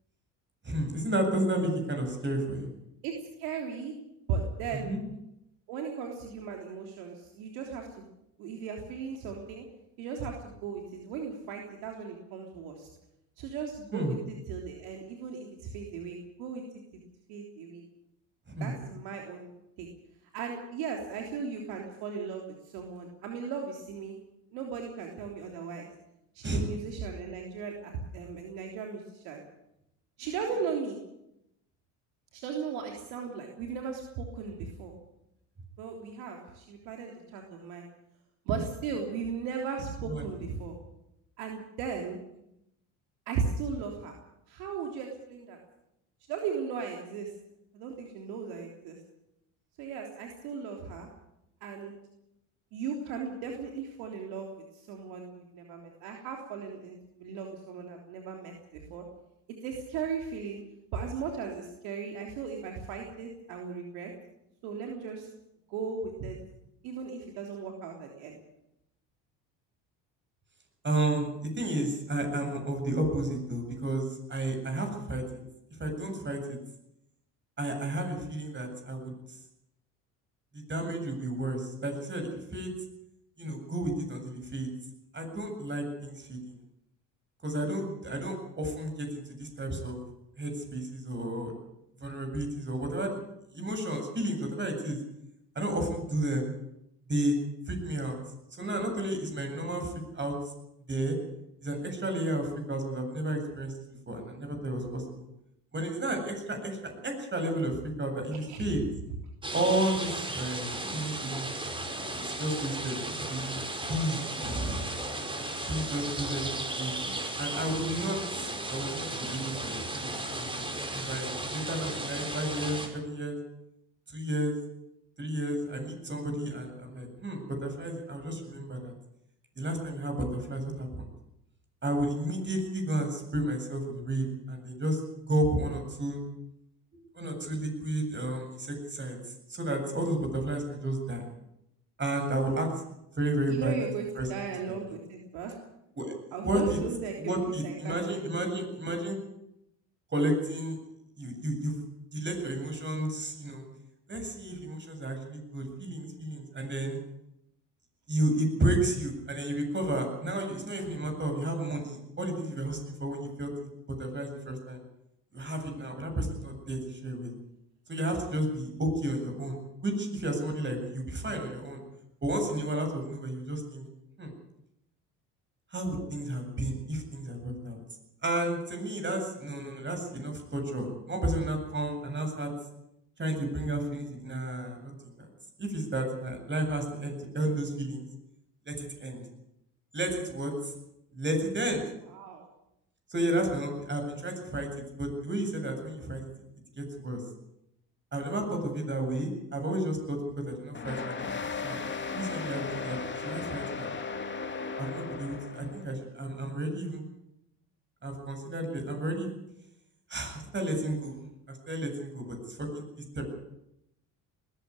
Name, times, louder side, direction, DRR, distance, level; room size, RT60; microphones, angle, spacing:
voice 1, 0.6-2.7 4.7-5.0 13.9-14.1 18.6-18.7 26.4-26.6 40.1-40.2 70.8-75.2 75.8-76.4 77.6-79.1 80.5-82.7 83.4-84.7 85.1-86.4 87.4-90.0 90.4-91.5 92.0-93.2 93.5-95.0 95.5-96.5 97.1-97.4 97.7-98.2 98.6-100.4 100.9-101.2 101.6-103.7 104.1-105.0 105.7-108.8 109.5-111.5 112.2-113.6 113.9-115.0 115.7-116.9 117.4-120.7 120.9-123.4 124.1-124.6 125.2-128.9 129.6-131.0 131.8-135.0 135.3-136.2 137.1-139.2 139.5-141.3 142.0-142.7 143.2-143.8 144.2-144.3 146.0-146.1 146.4-146.8 147.2-149.2 150.1-150.8 151.2-151.7 152.1-153.6 154.1-157.0 158.1-163.5 164.0-164.8 165.3-167.3 167.9-171.8 172.2-173.8 174.2-174.3 175.7-177.8 178.2-182.5 183.2-185.3 185.6-188.1 188.6-189.2 189.9-190.7 191.1-191.8 193.1-194.7 195.0-196.2 196.8-197.2 198.1-201.8 202.1-203.0 203.2-203.9 204.8-207.0 208.0-209.3 210.1-211.1 211.5-213.2, right 1 dB, 30° right, 4 dB, 7.9 m, -32 dB
voice 2, 3.0-3.9 4.3-4.9 5.7-8.1 8.4-9.7 10.0-12.9 13.4-17.8 18.6-19.5 19.8-19.9 20.3-24.2 24.5-25.9 26.3-29.4 30.2-31.0 32.3-34.9 35.8-37.9 38.5-40.8 41.4-42.2 43.3-44.2 44.5-45.6 46.3-47.3 47.7-49.0 49.8-51.1 51.6-51.9 52.7-59.0 59.6-60.6 60.9-64.1 64.6-65.3 65.7-66.4 66.8-68.4 108.3-108.8 143.5-145.6 146.3-148.0 192.1-192.5, right 6 dB, 75° right, 2 dB, 3.4 m, -37 dB
sound 1, 109.4-122.9, right 1 dB, 15° right, 5.3 m, -35 dB
sound 2, 200.7-205.8, left 5 dB, 30° left, 2.6 m, -36 dB
20.5 x 14.0 x 9.8 m, 0.82 s
supercardioid pair, 75°, 37 cm